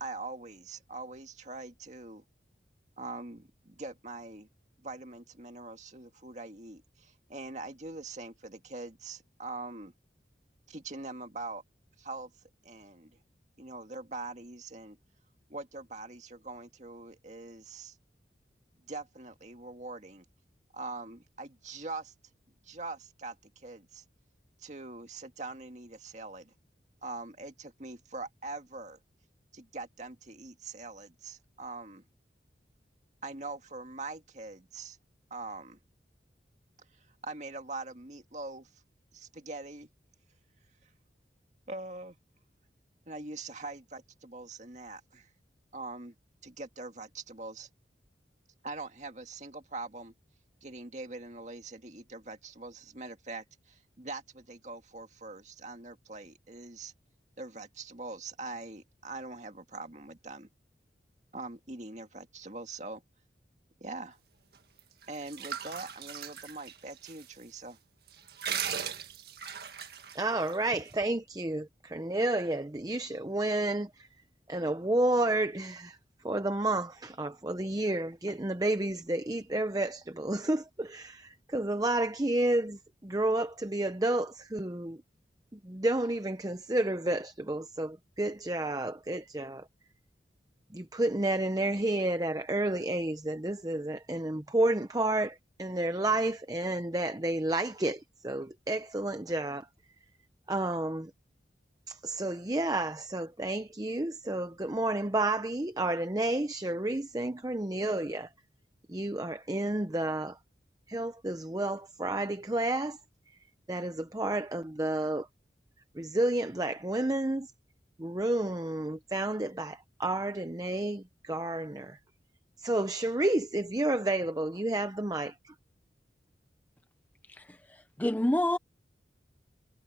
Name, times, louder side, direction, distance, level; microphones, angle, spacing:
voice 1, 0.0-2.2 3.0-4.5 4.8-9.9 10.7-11.6 12.0-12.3 12.6-13.1 13.6-15.0 15.5-18.0 18.9-20.2 20.7-22.1 22.6-24.0 24.6-26.5 27.0-29.0 29.5-32.0 33.2-35.0 35.3-35.8 37.0-38.7 39.1-39.9 41.7-42.2 43.1-45.3 45.7-46.1 46.4-47.7 48.6-50.1 50.6-56.9 57.4-60.5 61.3-63.0 63.8-64.2 65.1-67.8, right 3 dB, 40° right, 2.1 m, -43 dB
sound 1, 64.8-67.2 67.6-67.7 68.1-70.6, right 8 dB, 60° right, 1.9 m, -38 dB
voice 2, 70.1-74.1 74.5-76.0 76.2-85.0 85.5-89.7 90.7-99.7 100.5-101.1 101.9-108.3 108.9-110.4 110.9-113.0 113.7-115.3 115.9-117.5 118.0-122.0 122.6-125.5, right 1 dB, 20° right, 0.7 m, -31 dB
voice 3, 127.3-128.6, left 1 dB, 10° left, 0.7 m, -29 dB
head